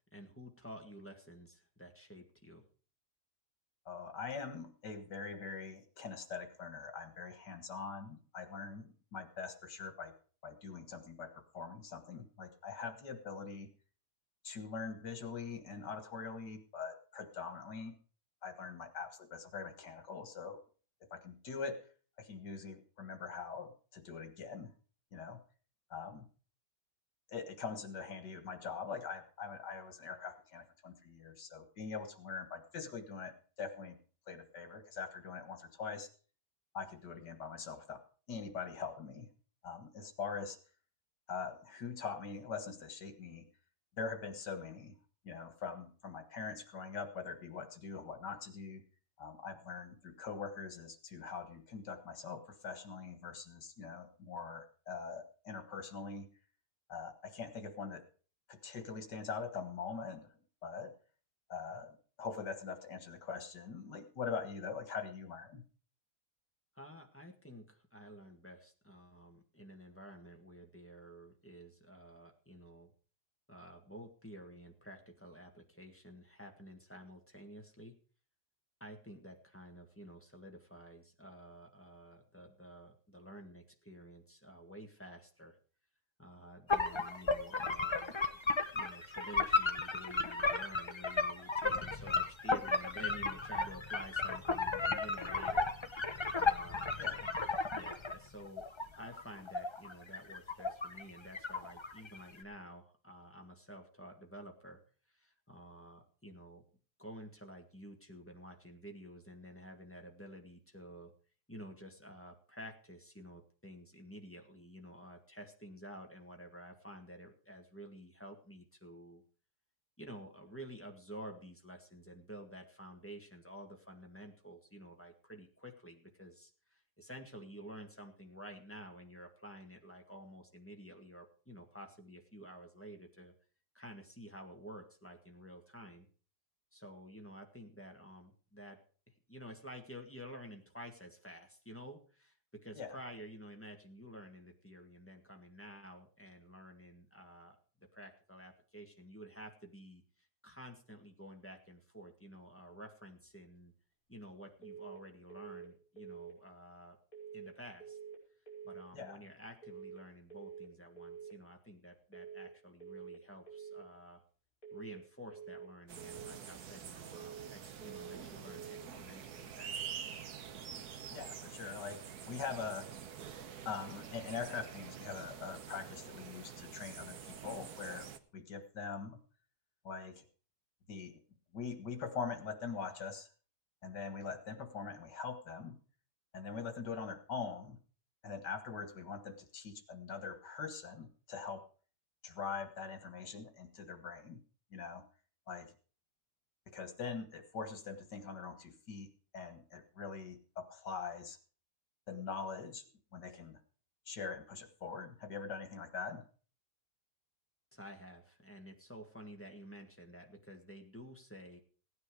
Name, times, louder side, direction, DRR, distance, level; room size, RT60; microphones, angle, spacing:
voice 1, 0.1-2.6 66.8-72.9 73.5-77.9 78.8-85.6 86.2-95.7 96.3-96.9 97.2-97.4 97.7-98.7 99.0-104.8 105.1-106.7 107.0-111.1 111.5-119.2 120.0-133.3 133.7-136.1 136.7-138.8 139.3-153.7 154.1-157.0 157.3-158.0 158.6-164.2 164.7-169.9 207.7-211.6, equal, 10° left, 3 dB, 1.8 m, -51 dB
voice 2, 3.9-10.1 10.4-13.7 14.4-17.9 18.4-20.6 21.0-21.8 22.2-24.7 25.1-25.4 25.9-26.2 27.3-33.3 33.6-34.0 34.3-36.1 36.7-38.0 38.3-39.3 39.6-40.6 41.3-43.5 44.0-44.9 45.2-48.8 49.2-56.3 56.9-58.0 58.5-60.3 60.6-60.9 61.5-65.6 97.0-97.2 142.8-142.9 158.9-159.2 171.1-172.9 173.7-178.1 178.3-179.2 179.8-180.3 180.9-181.2 181.5-183.3 183.8-185.7 186.3-187.8 188.2-191.6 192.2-194.4 194.7-195.0 195.5-195.7 196.7-201.4 202.1-202.8 203.1-203.6 204.1-206.2, left 5 dB, 90° left, 8 dB, 2.2 m, -43 dB
sound 1, 86.7-98.1 98.6-101.1 101.3-102.2, left 3 dB, 25° left, 0.6 m, -34 dB
sound 2, 154.6-155.0 155.3-155.7 156.0-156.4 157.1-157.5 157.8-158.2 158.5-158.9 159.6-160.0 160.3-160.7 161.0-161.4 162.1-162.5 162.8-163.2 163.5-163.9 164.6-165.0 165.3-165.7 166.0-166.4 167.1-167.5 167.8-168.2 168.5-168.9, right 7 dB, 55° left, 5.3 m, -48 dB
sound 3, 165.9-178.2, right 8 dB, 70° right, 1.4 m, -47 dB
16.5 x 9.6 x 4.9 m, 0.41 s
omnidirectional pair, 1.8 m